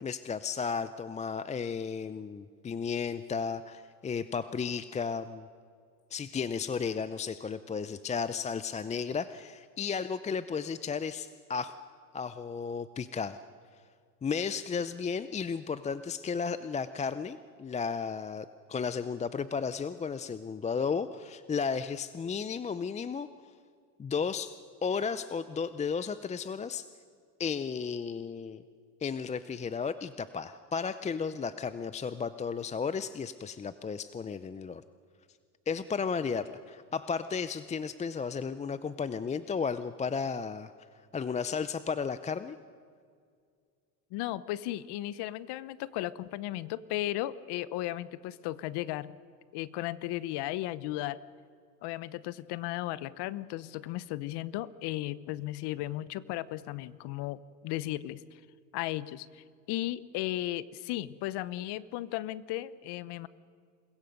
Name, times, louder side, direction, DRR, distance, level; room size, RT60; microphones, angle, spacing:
voice 1, 0.0-5.5 6.1-11.7 12.1-13.4 14.2-23.3 24.0-26.9 27.4-28.6 29.0-34.8 35.7-40.7 41.1-42.6, left 5 dB, 15° left, 13 dB, 0.5 m, -34 dB
voice 2, 44.1-49.2 49.5-51.2 51.8-58.4 58.7-63.3, left 15 dB, 55° left, 17 dB, 1.0 m, -35 dB
28.0 x 22.5 x 5.3 m, 2.2 s
hypercardioid pair, 95°, 48 cm